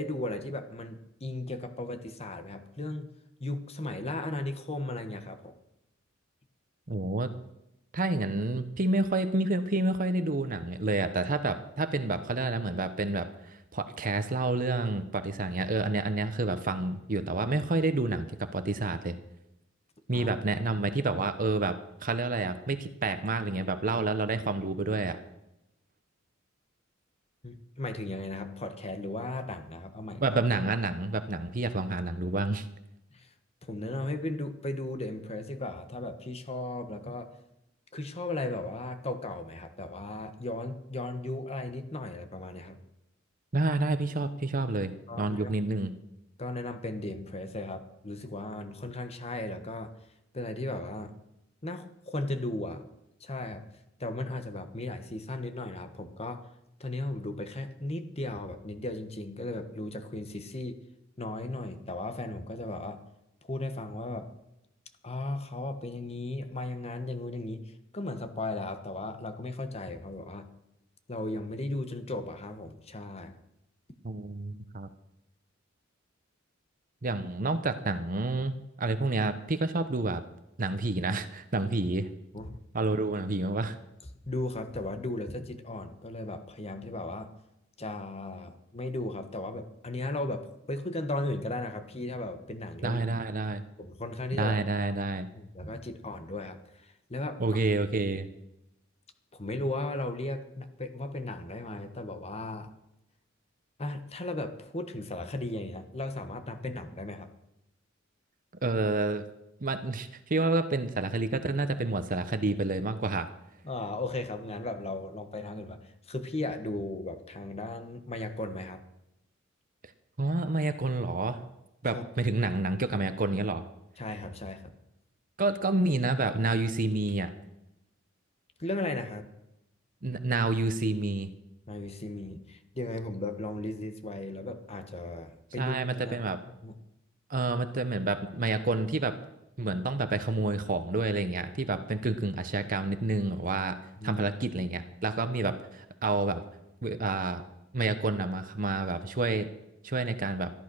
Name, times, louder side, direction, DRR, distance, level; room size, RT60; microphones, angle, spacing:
voice 1, 0.0-3.1 3.4-5.5 20.1-20.3 27.4-30.2 33.1-33.3 33.6-37.3 37.9-42.8 45.1-45.5 46.4-49.9 50.3-51.1 51.6-52.8 53.2-53.6 54.0-56.5 56.8-60.8 61.2-63.0 63.4-64.3 65.0-67.6 67.9-70.5 71.1-73.4 82.3-82.6 84.3-87.3 87.8-93.2 93.8-94.9 95.3-97.4 99.3-102.7 103.8-107.3 113.6-115.8 116.1-118.8 121.9-122.0 124.0-124.7 128.6-129.3 131.7-136.1 136.6-136.8 144.0-144.2, left 2 dB, 30° left, 9 dB, 1.3 m, -36 dB
voice 2, 6.9-7.3 7.9-19.2 20.1-21.8 22.0-25.2 30.2-32.6 43.5-45.9 74.0-74.9 77.0-80.2 80.6-82.1 82.7-83.8 92.8-93.6 94.3-95.3 97.4-98.3 108.6-109.2 109.6-113.3 120.2-121.4 121.8-123.7 125.4-127.3 130.0-131.3 135.6-136.4 137.3-139.1 139.6-143.8 144.0-146.4 146.8-147.4 147.7-149.5 149.8-150.5, right 2 dB, 45° right, 11 dB, 1.0 m, -29 dB
14.0 x 11.0 x 6.3 m, 0.85 s
head